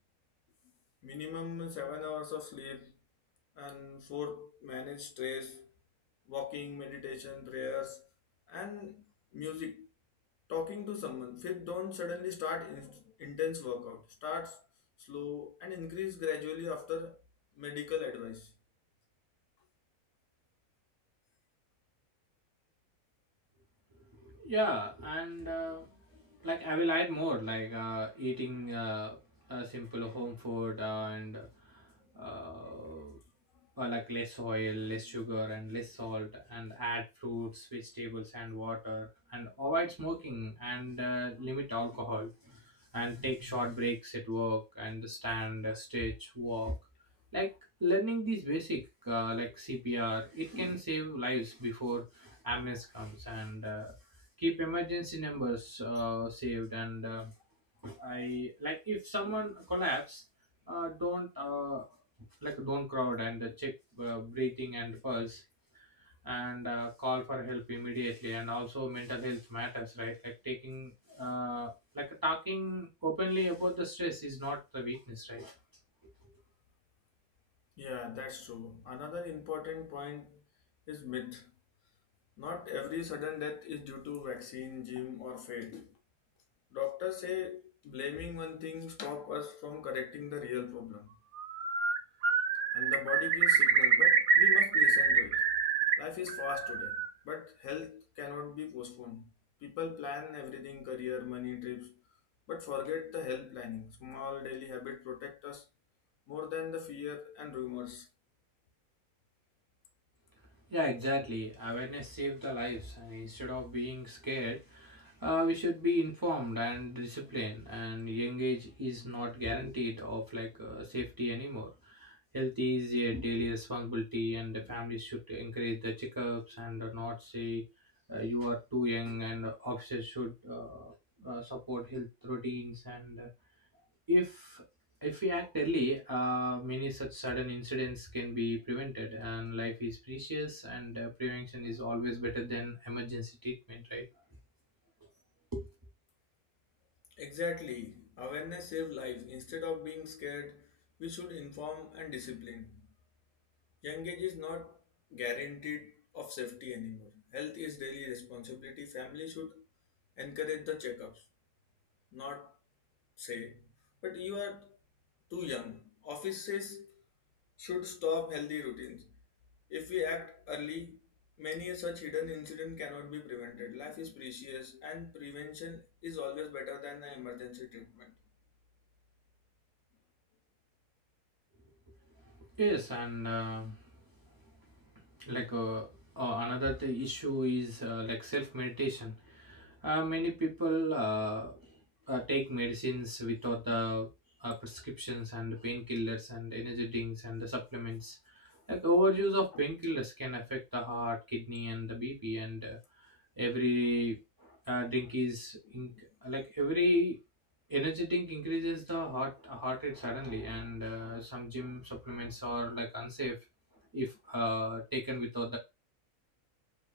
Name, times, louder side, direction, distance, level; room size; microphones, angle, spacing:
voice 1, 1.0-3.0 3.6-5.7 6.3-8.1 8.5-9.0 9.3-9.9 10.5-14.6 15.0-17.2 17.6-18.5 26.1-26.4 58.0-58.3 77.8-80.4 80.9-81.5 82.4-85.9 86.7-91.2 92.7-95.5 96.0-99.3 99.6-102.0 102.5-105.7 106.3-108.1 147.2-150.7 151.0-152.9 153.8-154.8 155.1-159.6 160.2-161.2 162.1-162.6 163.2-163.7 164.0-164.8 165.3-167.0 167.6-169.1 169.7-171.0 171.4-178.1 193.7-193.8 205.7-206.0, left 8 dB, 70° left, 0.9 m, -39 dB
voice 2, 24.2-26.0 26.4-29.2 29.5-31.8 32.1-33.2 33.8-42.6 42.9-46.8 47.3-47.5 47.8-53.9 54.4-57.3 57.8-60.2 60.7-61.9 62.4-65.4 66.2-75.5 110.7-127.7 128.1-130.9 131.2-133.3 134.1-134.6 135.0-144.0 145.5-145.7 182.6-183.8 185.2-185.9 186.1-191.7 192.1-194.1 194.4-205.9 206.2-207.2 207.7-213.4 213.9-215.6, equal, 25° right, 0.5 m, -35 dB
Bird, 91.4-92.0 92.2-95.9 96.3-97.1, right 5 dB, 75° right, 1.1 m, -26 dB
2.9 x 2.4 x 2.3 m
omnidirectional pair, 1.5 m